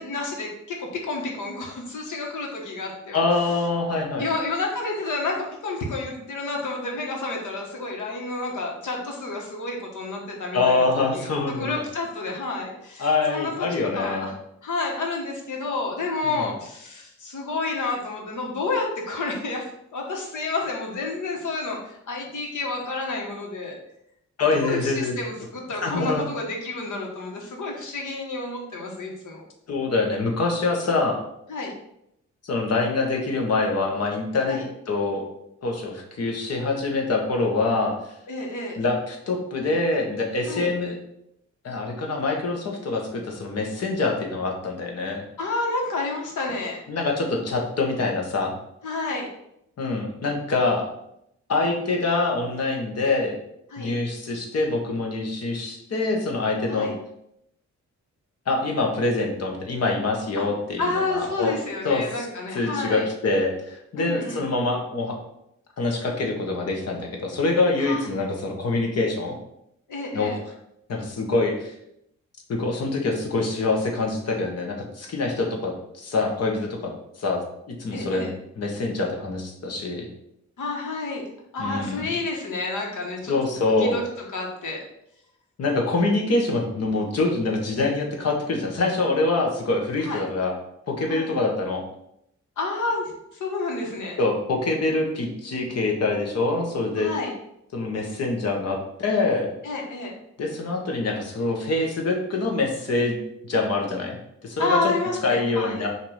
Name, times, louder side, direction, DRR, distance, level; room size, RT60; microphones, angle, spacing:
voice 1, 0.0-3.2 4.2-10.9 11.1-13.5 13.9-14.3 14.6-19.6 19.9-23.8 24.6-29.4 31.5-31.7 34.4-34.6 38.3-38.8 40.5-40.7 45.4-46.8 48.8-49.3 53.7-53.9 56.7-57.0 60.4-60.5 60.8-63.1 64.0-64.4 67.8-68.1 69.9-70.4 77.9-78.3 80.6-81.2 81.5-83.3 83.8-84.0 84.3-84.8 90.0-90.2 91.1-91.4 92.6-94.2 97.0-97.3 99.6-100.1 104.6-105.8, left 3 dB, 85° left, 0 dB, 1.5 m, -30 dB
voice 2, 3.1-4.3 10.5-11.8 13.0-14.3 16.2-16.4 24.4-25.2 25.7-26.2 29.7-31.2 32.4-34.6 34.9-35.2 35.6-37.9 38.8-41.0 41.6-45.2 46.9-48.5 49.8-50.9 51.5-53.4 53.8-56.9 58.5-61.5 61.8-62.3 62.5-65.2 65.8-69.3 70.1-70.4 70.9-71.7 72.5-76.9 77.2-78.3 78.6-80.1 81.6-82.0 83.3-84.0 85.6-90.5 90.9-91.8 94.2-97.1 97.7-99.5 100.4-103.2 103.4-104.2 104.4-104.9 105.2-105.9, left 3 dB, 55° left, 2 dB, 1.2 m, -25 dB
5.9 x 2.9 x 5.6 m, 0.78 s
wide cardioid pair, 175°, 30 cm